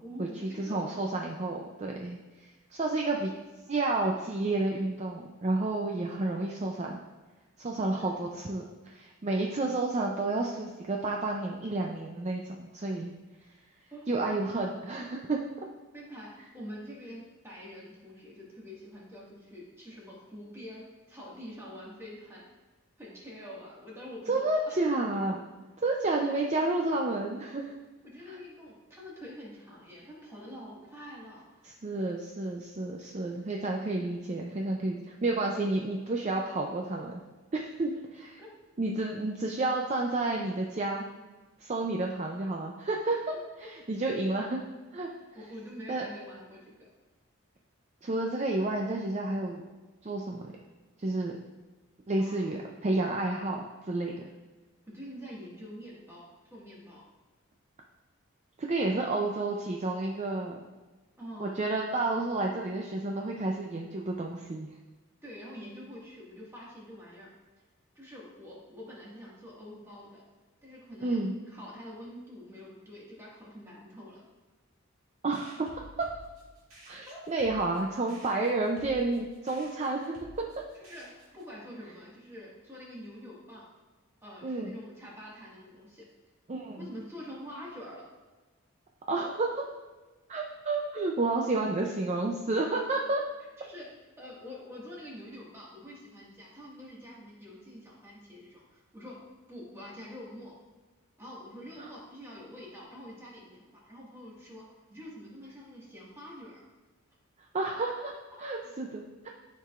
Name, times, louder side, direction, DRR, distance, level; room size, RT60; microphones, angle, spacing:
voice 1, 0.0-1.0 7.9-8.3 13.9-14.1 15.9-22.5 23.0-24.8 26.0-26.4 28.0-31.6 38.4-38.5 43.0-43.2 43.6-43.9 45.4-46.9 52.2-52.5 54.9-57.1 61.2-61.6 65.2-67.3 68.0-70.2 70.6-74.2 77.1-77.2 80.7-83.7 84.2-86.1 86.8-88.1 93.6-93.9 94.2-99.2 99.5-100.5 101.2-106.6, equal, 10° right, -5 dB, 1.7 m, -46 dB
voice 2, 0.6-3.3 3.7-7.0 7.6-13.1 14.1-15.4 24.3-25.4 25.8-27.7 28.3-28.4 31.6-37.2 37.5-38.4 38.8-41.1 41.6-43.2 43.6-44.6 44.9-45.1 45.9-46.0 48.0-49.6 50.0-50.5 51.0-51.4 52.1-54.1 58.6-60.6 61.4-64.7 71.0-71.3 75.2-76.1 76.9-80.6 84.4-84.7 86.5-86.8 89.1-89.6 90.3-93.2 101.8-101.9 107.5-109.3, right 2 dB, 30° right, 0 dB, 0.4 m, -30 dB
sound 1, 75.3-81.5, left 1 dB, 75° right, 1.9 m, -53 dB
12.0 x 4.7 x 2.4 m, 1.2 s
head